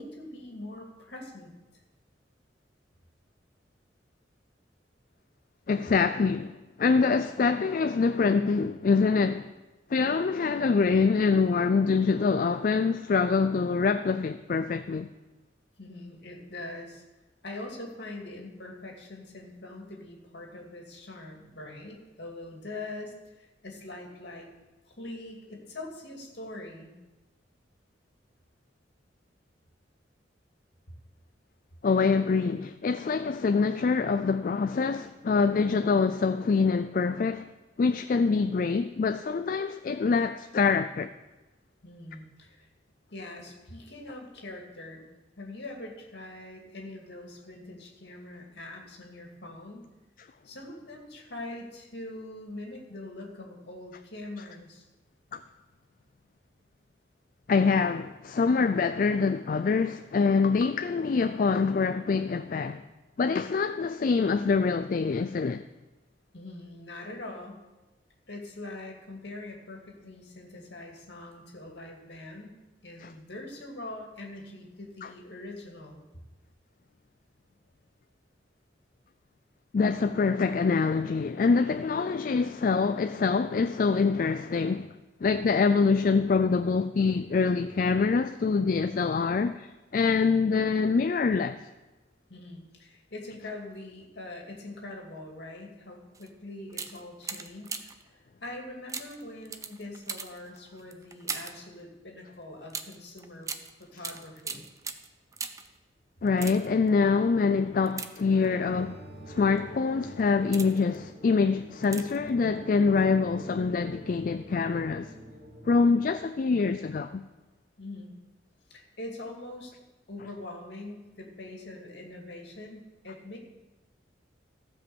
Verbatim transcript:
to be more present. Exactly. And the aesthetic is different too, isn't it? Film had a grain and warm digital often struggle to replicate perfectly. Mhm, it does. I also find the imperfections in film to be part of its charm, right? A little dust, a slight light click, it tells you a story. Oh, I agree. It's like a signature of the process. Uh, digital is so clean and perfect, which can be great, but sometimes it lacks character. Hmm. Yeah, speaking of character, have you ever tried any of those vintage camera apps on your phone? Some of them try to mimic the look of old cameras. I have. Some are better than others, and they can be a fun for a quick effect. But it's not the same as the real thing, isn't it? Mhm, not at all. It's like comparing a perfectly synthesized song to a live band, and there's a raw energy to the original. That's a perfect analogy. And the technology itself itself is so interesting. Like the evolution from the bulky early cameras to D S L R and then mirrorless. Mhm. It's incredibly, uh, it's incredible, right? How quickly it's all changed. I remember when D S L Rs were the absolute pinnacle of consumer photography. Right? And now many top tier of smartphones have images image sensor that can rival some dedicated cameras from just a few years ago. Mhm. It's almost overwhelming the pace of innovation. It makes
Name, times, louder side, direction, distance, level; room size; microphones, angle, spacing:
voice 1, 0.0-1.6 15.8-17.0 17.4-24.5 24.8-26.9 41.8-42.7 43.1-45.0 45.4-49.8 50.4-54.9 66.3-67.6 68.3-72.6 72.8-76.0 92.3-97.8 98.4-103.5 103.8-104.7 108.5-108.8 117.8-118.1 118.7-119.7 120.1-123.4, left 2 dB, 65° left, 2.4 m, -43 dB
voice 2, 5.7-9.5 9.9-15.1 31.8-37.5 37.8-41.1 55.3-55.4 57.5-62.8 63.2-65.6 73.0-73.1 75.0-75.1 79.7-84.9 85.2-91.6 106.2-109.0 109.3-115.1 115.7-117.2, left 4 dB, 45° left, 0.3 m, -25 dB
sound 1, 96.1-96.3 96.7-98.1 98.9-101.7 102.7-105.8 106.2-106.9 107.9-108.7 109.4-109.6 110.2-111.0 111.8-112.3 112.6-112.7, right 5 dB, 15° right, 0.5 m, -40 dB
sound 2, 108.7-116.3, right 1 dB, 65° right, 2.7 m, -47 dB
15.5 x 5.3 x 7.1 m
head